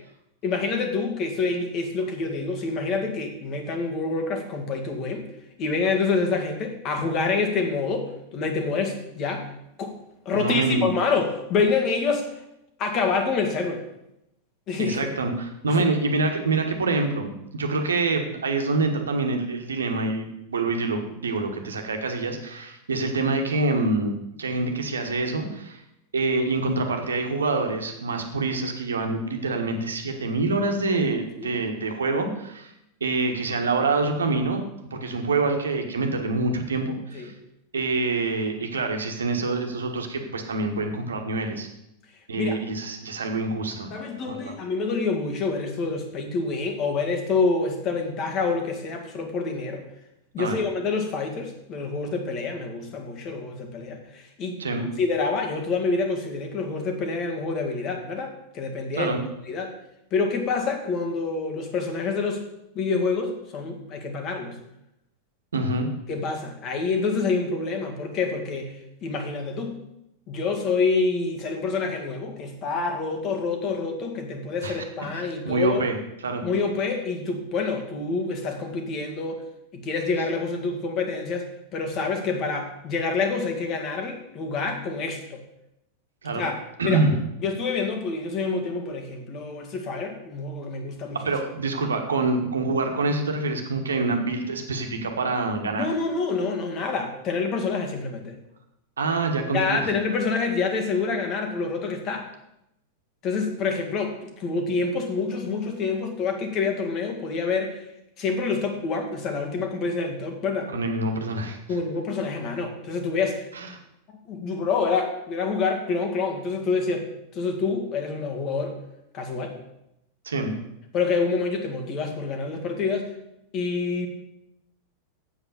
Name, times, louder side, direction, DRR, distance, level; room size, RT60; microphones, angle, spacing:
voice 1, 0.4-5.3 5.6-9.5 9.8-9.9 10.3-12.3 12.8-13.8 14.7-15.1 31.4-31.6 37.1-37.3 42.4-42.6 43.9-49.9 50.3-59.1 59.5-59.7 60.1-62.4 62.7-64.6 66.1-69.8 70.3-75.8 76.4-79.4 79.7-85.4 86.3-86.5 86.8-87.0 87.4-91.2 95.8-98.4 99.5-102.3 103.2-107.9 108.2-110.7 111.7-113.5 114.3-118.8 119.1-119.5 120.9-123.1 123.5-124.1, left 4 dB, 35° left, 4 dB, 2.0 m, -27 dB
voice 2, 10.3-10.9 14.8-25.8 26.1-32.7 33.0-37.3 37.7-41.7 42.3-43.9 44.3-44.5 50.4-50.6 54.6-54.8 59.0-59.2 65.5-65.9 74.6-74.8 75.1-75.9 76.2-76.4 86.2-86.5 86.8-87.2 91.1-95.9 99.0-99.9 110.7-111.6 113.6-113.7 120.2-120.5, right 3 dB, 70° right, 4 dB, 1.5 m, -26 dB
8.1 x 8.0 x 6.9 m, 0.84 s
figure-of-eight pair, 90°, 0 cm